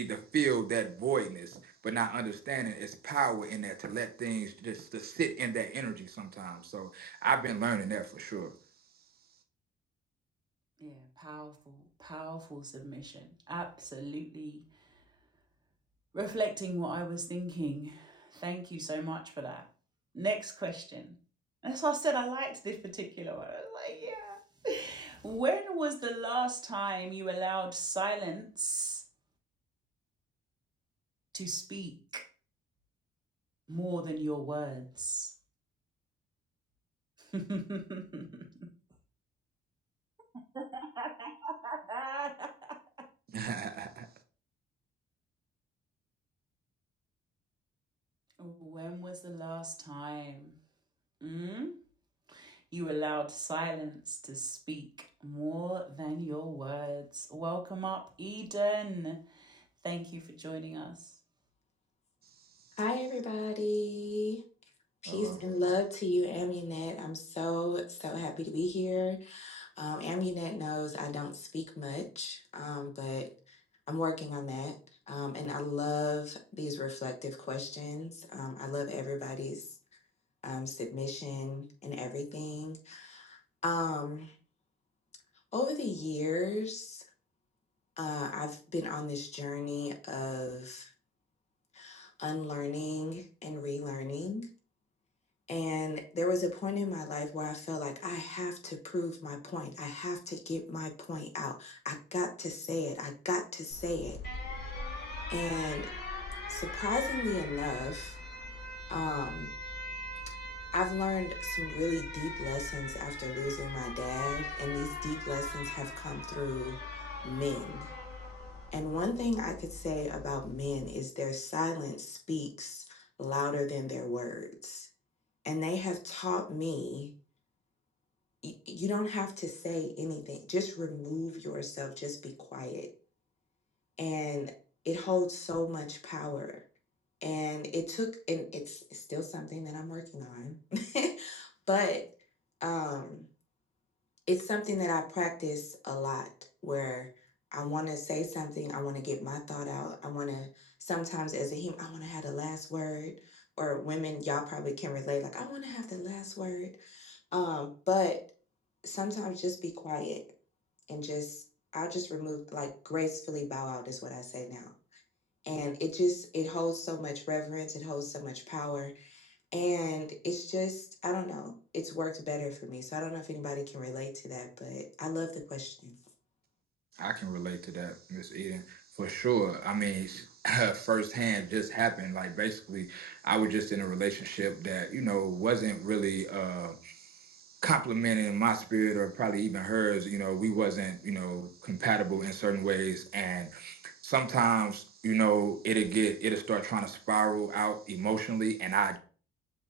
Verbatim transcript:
to fill that voidness, but not understanding its power in that to let things just to sit in that energy sometimes. So I've been learning that for sure. Yeah, powerful, powerful submission. Absolutely reflecting what I was thinking. Thank you so much for that. Next question. As I said, I liked this particular one. I was like, yeah. When was the last time you allowed silence to speak more than your words? When was the last time mm, you allowed silence to speak more than your words? Welcome up, Eden. Thank you for joining us. Hi, everybody. Peace Hello. and love to you, Amunet. I'm so, so happy to be here. Um, Amunet knows I don't speak much, um, but I'm working on that. Um, and I love these reflective questions. Um, I love everybody's um, submission and everything. Um, over the years, uh, I've been on this journey of unlearning and relearning. And there was a point in my life where I felt like I have to prove my point. I have to get my point out. I got to say it. I got to say it. And surprisingly enough, um, I've learned some really deep lessons after losing my dad. And these deep lessons have come through men. And one thing I could say about men is their silence speaks louder than their words. And they have taught me, you, you don't have to say anything. Just remove yourself. Just be quiet. And it holds so much power. And it took, and it's, it's still something that I'm working on. But um, it's something that I practice a lot, where I want to say something. I want to get my thought out. I want to, sometimes as a human, I want to have the last word. Or women, y'all probably can relate, like, I want to have the last word. Um, but sometimes just be quiet and just, I'll just remove, like, gracefully bow out is what I say now. And it just, it holds so much reverence. It holds so much power. And it's just, I don't know, it's worked better for me. So I don't know if anybody can relate to that, but I love the question. I can relate to that, Miss Eden, for sure. I mean, firsthand just happened. Like, basically, I was just in a relationship that, you know, wasn't really uh, complimenting my spirit, or probably even hers. You know, we wasn't, you know, compatible in certain ways. And sometimes, you know, it'll get, it'll start trying to spiral out emotionally. And I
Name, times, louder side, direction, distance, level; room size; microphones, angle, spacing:
voice 1, 0.0-8.5 43.3-44.1 65.1-65.5 177.0-199.0, right 7 dB, 50° right, 0.6 m, -31 dB
voice 2, 10.8-14.6 16.1-19.7 20.1-21.1 21.6-29.0 31.3-32.3 33.7-35.3 37.2-38.2 40.5-40.6 41.0-42.8 48.4-50.6 51.2-51.8 52.3-54.9 55.2-61.1, right 2 dB, 20° right, 1.0 m, -37 dB
voice 3, 62.8-64.4 65.0-73.6 73.9-74.7 75.1-79.7 80.4-84.3 85.5-87.0 88.0-90.9 91.7-94.5 95.5-104.2 105.3-105.9 106.5-108.2 108.9-109.5 110.7-117.9 118.7-124.9 125.4-127.1 128.4-132.9 134.0-134.5 134.8-136.6 137.2-142.0 142.6-143.2 144.3-146.3 146.6-147.1 147.5-158.2 158.8-160.2 160.9-161.4 161.7-165.0 165.4-175.9, left 3 dB, 35° left, 0.9 m, -35 dB
Alarm, 103.7-120.9, left 2 dB, 50° left, 1.6 m, -41 dB
7.1 x 2.8 x 2.6 m
cardioid pair, 90°, 20 cm